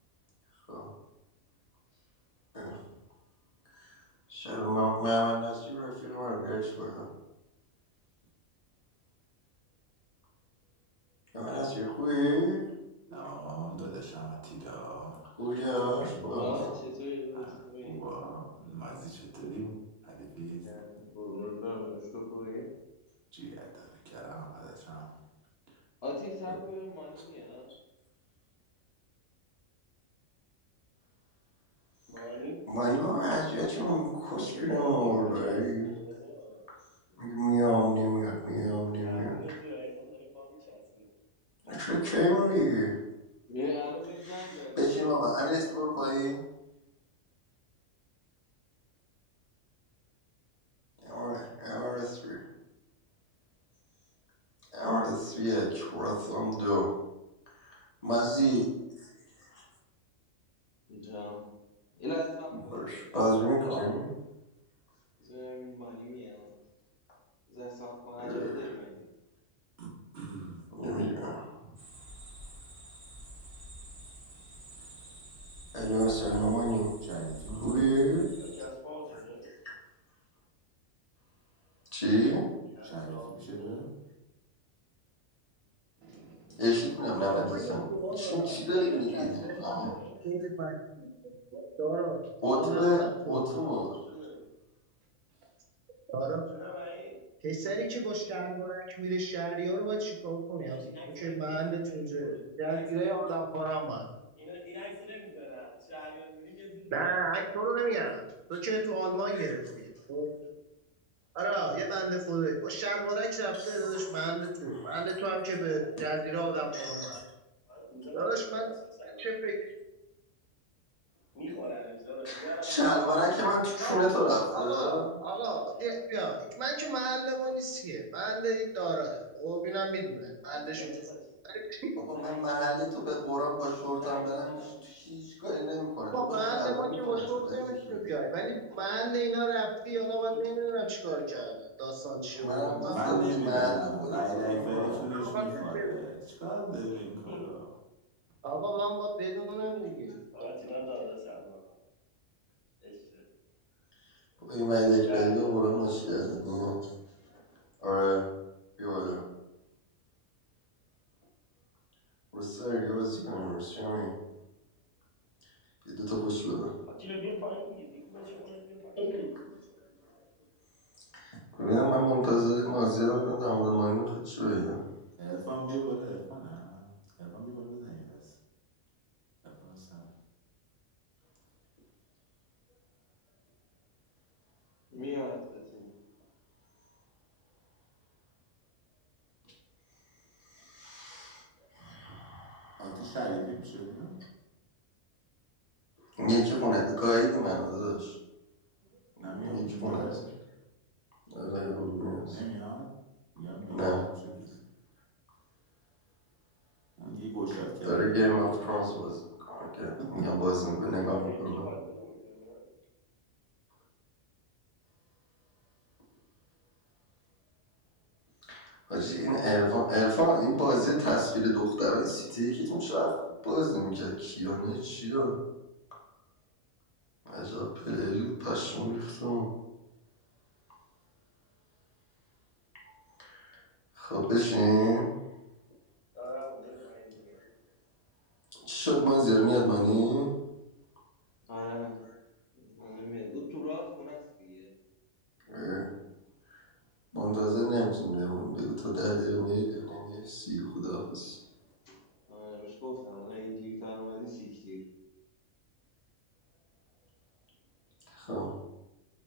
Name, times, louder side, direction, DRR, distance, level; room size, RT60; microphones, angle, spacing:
voice 1, 4.3-7.0 11.3-12.7 15.4-16.6 32.7-35.9 37.2-39.3 41.6-43.0 44.2-46.4 51.0-52.4 54.7-56.9 58.0-58.6 62.7-64.1 68.2-68.6 70.8-71.5 75.7-76.9 77.6-78.3 81.9-82.5 86.6-87.8 88.2-89.9 92.4-94.0 109.3-109.4 113.6-113.7 114.8-114.9 116.1-116.2 116.7-117.2 122.2-125.1 132.1-134.6 134.9-136.1 136.5-138.0 142.4-145.0 154.5-156.9 157.8-158.2 158.8-159.2 162.3-164.1 165.8-166.7 169.0-169.5 171.1-174.8 190.7-191.4 191.7-193.1 196.2-198.2 199.2-200.1 201.3-202.4 203.7-204.1 207.9-209.2 209.5-211.6 218.5-225.4 227.3-229.5 233.2-233.6 233.9-235.1 238.6-240.3 245.5-245.9 246.5-246.6 247.1-251.4 258.1-258.5, right 1 dB, 30° left, -5 dB, 1.2 m, -30 dB
voice 2, 13.1-15.2 15.8-16.2 17.4-17.5 17.8-19.7 20.0-20.6 23.3-25.1 26.5-26.6 69.8-70.6 74.8-74.9 77.1-77.9 82.8-83.9 142.9-147.5 175.2-176.9 177.2-178.3 179.4-180.1 192.8-194.1 198.8-200.3 202.3-202.9 203.4-204.0 204.3-204.6 207.0-209.0 210.0-210.3, right 3 dB, 50° right, -3 dB, 1.2 m, -38 dB
voice 3, 16.3-18.1 20.4-22.7 26.0-27.7 43.5-45.2 45.5-45.8 60.9-61.5 61.9-64.2 65.2-66.5 67.1-67.2 67.5-69.1 184.9-185.9 241.5-242.0 242.5-244.7 251.9-252.0 252.3-254.8, left 2 dB, 55° left, -2 dB, 1.0 m, -40 dB
voice 4, 32.1-32.6 34.3-36.7 37.1-37.2 39.0-41.1 78.1-79.5 82.7-83.9 88.7-90.2 93.8-94.4 96.5-97.2 100.6-103.2 104.3-107.2 108.5-108.8 110.3-110.5 115.6-116.0 116.3-116.7 117.7-119.2 121.3-123.1 125.3-125.4 125.7-125.8 130.4-131.6 132.1-132.8 133.8-134.8 140.3-140.4 142.5-142.6 146.9-147.5 150.3-151.8 152.8-153.2 155.0-156.4 166.9-169.2 211.0-212.6 236.1-237.4, equal, 90° left, -3 dB, 1.7 m, -42 dB
sound 1, 71.8-78.7, right 1 dB, 30° right, 0.8 m, -47 dB
voice 5, 86.0-86.6 87.2-88.8 89.7-89.8 90.2-91.1 91.5-92.2 92.5-93.4 96.1-96.5 97.4-100.9 101.2-104.1 106.9-108.2 108.5-110.3 111.3-117.2 118.1-118.7 119.2-119.6 122.9-123.0 123.3-123.5 123.8-124.0 124.5-130.9 131.5-131.9 136.1-143.7 145.1-146.0 148.4-150.5, right 3 dB, 85° right, 1 dB, 1.2 m, -33 dB
4.4 x 3.2 x 3.1 m, 0.94 s
omnidirectional pair, 1.4 m